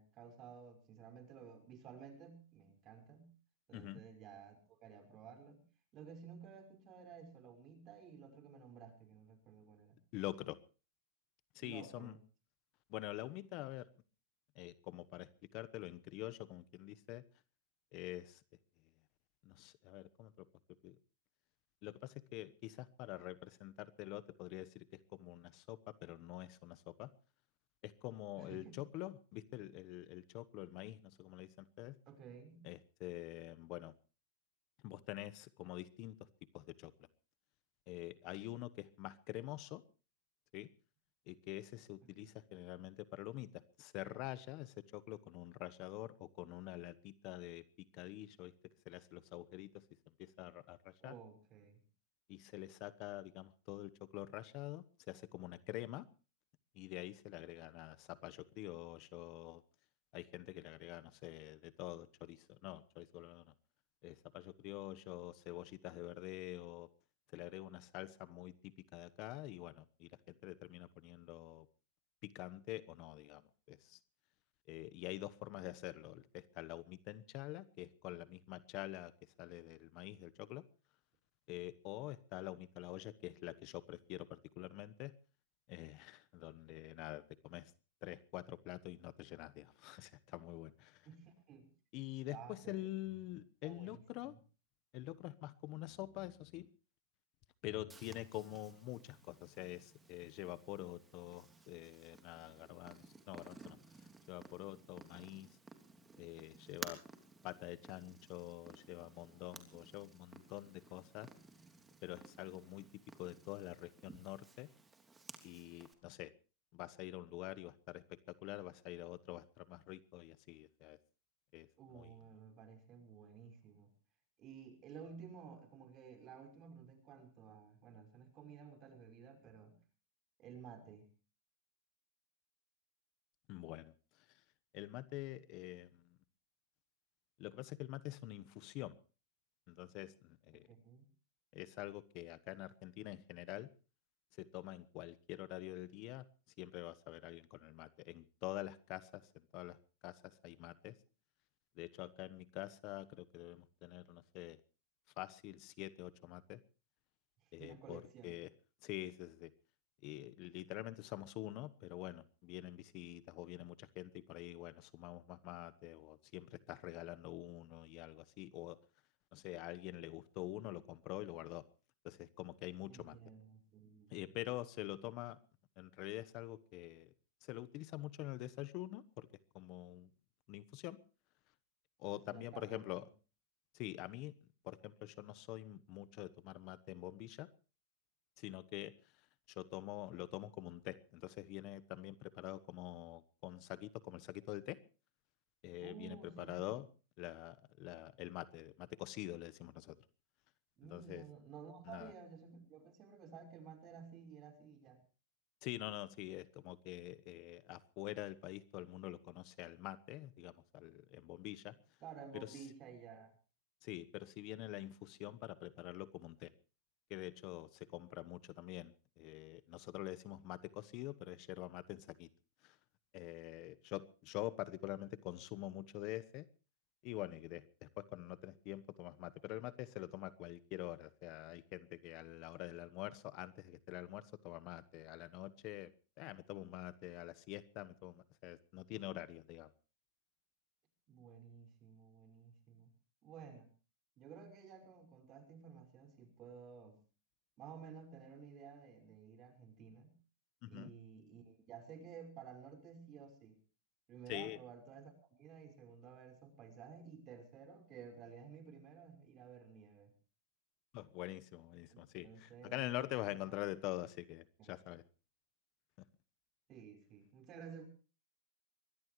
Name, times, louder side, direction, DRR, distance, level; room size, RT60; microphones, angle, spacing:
voice 1, 0.0-3.4 3.7-5.6 5.9-10.0 11.6-12.2 28.4-28.8 32.1-32.7 42.2-42.3 51.0-51.8 91.1-91.7 92.3-92.9 93.6-94.4 121.8-123.9 124.4-129.8 130.4-131.1 140.7-141.1 157.4-158.3 172.9-174.4 182.0-183.1 195.8-196.8 200.8-205.0 212.0-213.3 241.1-242.9 243.2-243.7 244.2-247.0 247.6-250.2 250.7-253.6 254.1-255.1 255.4-260.1 261.9-263.4 264.6-264.7 266.7-267.9, right 7 dB, 35° right, 7 dB, 5.7 m, -54 dB
voice 2, 10.1-10.6 11.5-12.1 12.9-13.9 14.5-17.2 17.9-18.4 19.4-20.5 20.8-21.0 21.8-27.1 27.8-32.0 32.6-33.9 34.8-36.1 36.5-36.9 37.9-39.8 40.5-40.7 41.3-47.6 47.9-48.5 48.8-49.9 50.2-51.1 52.3-56.1 56.8-59.6 60.1-63.5 64.0-66.9 67.3-71.7 72.2-73.4 73.7-74.0 74.7-80.6 81.5-85.1 85.7-87.7 88.0-91.1 91.9-94.3 94.9-96.7 97.6-103.8 104.3-105.6 106.2-107.0 107.4-111.3 112.0-112.9 113.2-114.7 115.4-116.3 116.7-121.0 121.5-121.7 121.9-122.1 133.5-134.4 134.7-136.0 137.4-139.0 139.7-140.7 141.5-143.7 144.4-146.2 146.6-149.8 150.0-150.9 151.8-154.6 155.2-156.6 157.5-158.5 158.8-159.5 160.0-168.8 169.3-171.6 172.0-173.2 174.1-175.4 175.8-177.1 177.4-179.3 179.5-180.1 180.5-181.0 182.0-183.0 183.7-184.3 184.6-187.5 188.4-188.9 189.6-194.8 195.6-196.9 197.2-200.0 200.9-201.2 201.9-202.1 205.6-211.7 212.3-212.6 213.8-216.5 217.1-222.3 222.6-222.8 223.1-226.4 227.0-235.9 236.2-239.7 250.6-250.9 254.3-254.6 260.9-265.0, left 17 dB, 45° left, 15 dB, 1.1 m, -46 dB
Purr, 97.9-115.9, right 3 dB, 10° right, 3.1 m, -57 dB
23.0 x 19.5 x 3.2 m, 0.36 s
supercardioid pair, 140°, 0 cm